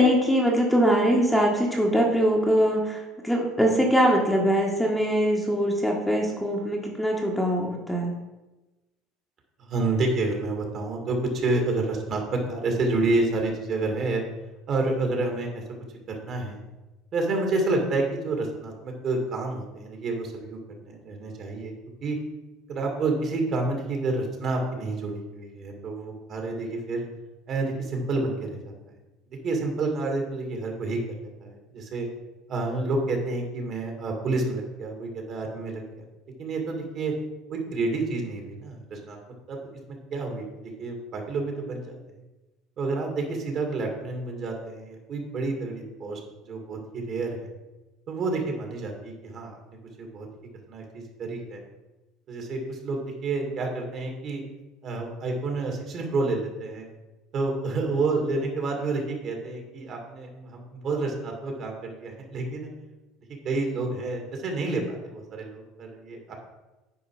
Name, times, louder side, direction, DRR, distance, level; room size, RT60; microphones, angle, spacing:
voice 1, 0.0-8.2, equal, 5° left, -1 dB, 1.3 m, -22 dB
voice 2, 9.6-14.2 14.7-15.6 16.2-16.6 17.1-21.7 22.0-22.2 22.7-27.1 27.5-28.9 29.4-32.1 32.5-36.0 36.4-37.1 37.5-39.2 39.5-39.8 40.1-42.0 42.8-46.2 46.5-47.5 48.1-49.6 50.0-50.3 50.7-51.6 52.3-54.4 54.8-56.9 57.3-62.7 63.4-66.3, right 3 dB, 45° right, 2 dB, 2.3 m, -29 dB
9.3 x 4.9 x 4.8 m, 1.1 s
supercardioid pair, 105°, 0 cm